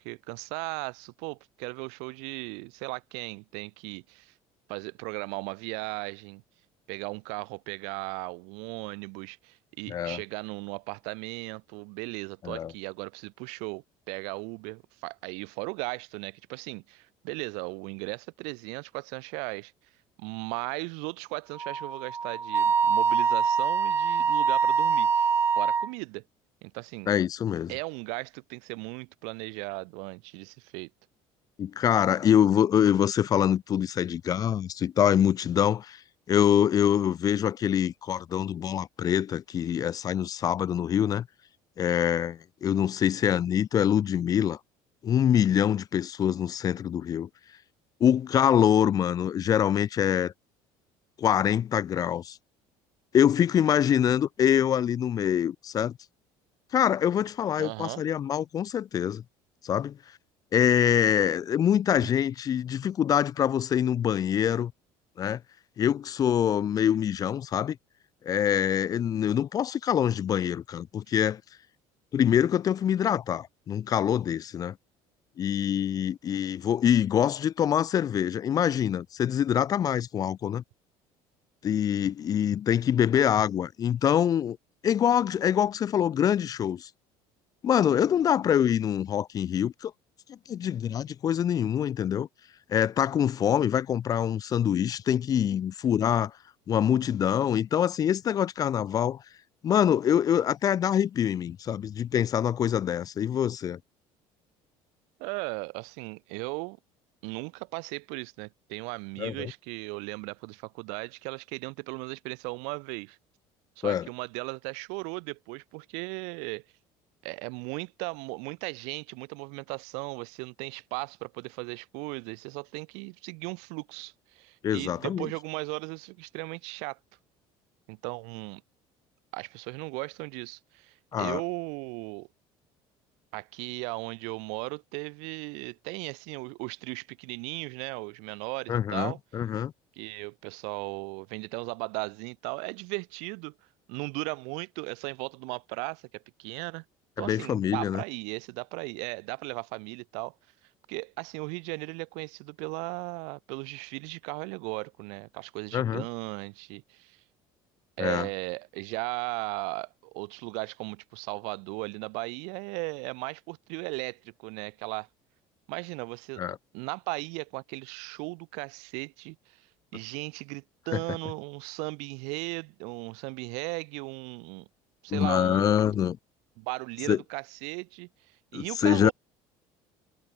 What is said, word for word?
Que cansaço, pô, quero ver o show de sei lá quem. Tem que fazer, programar uma viagem, pegar um carro ou pegar um ônibus e É, chegar no, no apartamento. Beleza, tô é, aqui, agora eu preciso ir pro show. Pega Uber, fa- aí fora o gasto, né? Que tipo assim, beleza, o ingresso é trezentos, quatrocentos reais. Mais os outros quatrocentos reais que eu vou gastar de mobilização e de lugar pra dormir. Fora comida. Então, assim, é isso mesmo. é um gasto que tem que ser muito planejado antes de ser feito. E, cara, e eu, vo- eu- você falando tudo isso aí de gasto e tal, e multidão, eu, eu vejo aquele cordão do Bola Preta que é, sai no sábado no Rio, né? É, eu não sei se é Anitta ou é Ludmilla, um milhão de pessoas no centro do Rio. O calor, mano, geralmente é quarenta graus. Eu fico imaginando eu ali no meio, certo? Cara, eu vou te falar, eu Aham. passaria mal com certeza, sabe? É, muita gente, dificuldade para você ir no banheiro, né? Eu que sou meio mijão, sabe? É, eu não posso ficar longe de banheiro, cara, porque é primeiro que eu tenho que me hidratar num calor desse, né? E, e, vou, e gosto de tomar uma cerveja. Imagina, você desidrata mais com álcool, né? E, e tem que beber água. Então, é igual, é igual que você falou, grandes shows. Mano, eu não dá pra eu ir num Rock in Rio, porque eu não tô de grade coisa nenhuma, entendeu? É, tá com fome, vai comprar um sanduíche, tem que furar uma multidão. Então, assim, esse negócio de carnaval, mano, eu, eu até dá arrepio em mim, sabe? De pensar numa coisa dessa. E você? É, assim, eu nunca passei por isso, né? Tenho Aham. amigas que eu lembro da época da faculdade que elas queriam ter pelo menos a experiência uma vez. Só que É, uma delas até chorou depois porque é é muita, mo- muita gente, muita movimentação, você não tem espaço para poder fazer as coisas, você só tem que seguir um fluxo. E depois de exatamente. algumas horas isso fica extremamente chato. Então, as pessoas não gostam disso. Ah, Eu Aqui aonde eu moro teve tem assim os, os trios pequenininhos, né, os menores e aham, tal, aham. que o pessoal vende até uns abadazinhos e tal. É divertido, não dura muito, é só em volta de uma praça que é pequena. É Então bem assim, dá família, né? pra ir, esse dá pra ir. É, dá pra levar família e tal. Porque assim, o Rio de Janeiro ele é conhecido pela pelos desfiles de carro alegórico, né? Aquelas coisas Aham. gigantes. É, É, já outros lugares como tipo Salvador, ali na Bahia, é, é mais por trio elétrico, né? Aquela. Imagina você é. na Bahia com aquele show do cacete, gente gritando, um samba enredo, um samba reggae, um, um, sei lá, um Mano, barulheira do cacete e o você calor.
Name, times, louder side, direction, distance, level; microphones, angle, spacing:
voice 1, 0.0-4.3 4.7-6.4 6.9-19.7 20.2-25.3 25.6-26.2 26.6-27.1 27.7-30.9 57.6-58.0 105.2-106.8 107.2-113.2 113.8-116.6 117.2-127.0 127.9-128.6 129.3-132.3 133.3-139.2 140.0-143.5 143.9-146.8 147.2-150.3 150.9-157.2 158.0-165.1 165.7-166.4 166.7-169.6 169.9-174.7 175.0-175.8 176.6-178.1 178.5-179.1, right 37 dB, 90° right, 5.9 m, -37 dB
voice 2, 9.9-10.2 12.4-12.7 27.1-27.7 31.6-36.0 36.3-41.3 41.8-44.6 45.0-47.3 48.0-50.3 51.2-52.4 53.1-55.9 56.7-59.2 59.6-60.0 60.5-64.7 65.2-65.4 65.8-67.8 68.2-71.4 72.1-74.8 75.4-80.6 81.6-84.6 84.8-86.9 87.6-89.9 90.3-92.3 92.7-96.3 96.7-99.2 99.6-103.8 109.2-109.5 113.8-114.1 124.6-125.3 131.1-131.4 138.7-139.7 147.2-148.0 155.7-156.0 158.0-158.3 166.4-166.6 170.9-171.0 175.1-176.2 177.1-177.2 178.5-179.1, left 9 dB, 35° left, 1.4 m, -25 dB
Wind instrument woodwind instrument, 21.6-25.9, right 6 dB, 20° right, 1.3 m, -24 dB
cardioid pair, 150°, 11 cm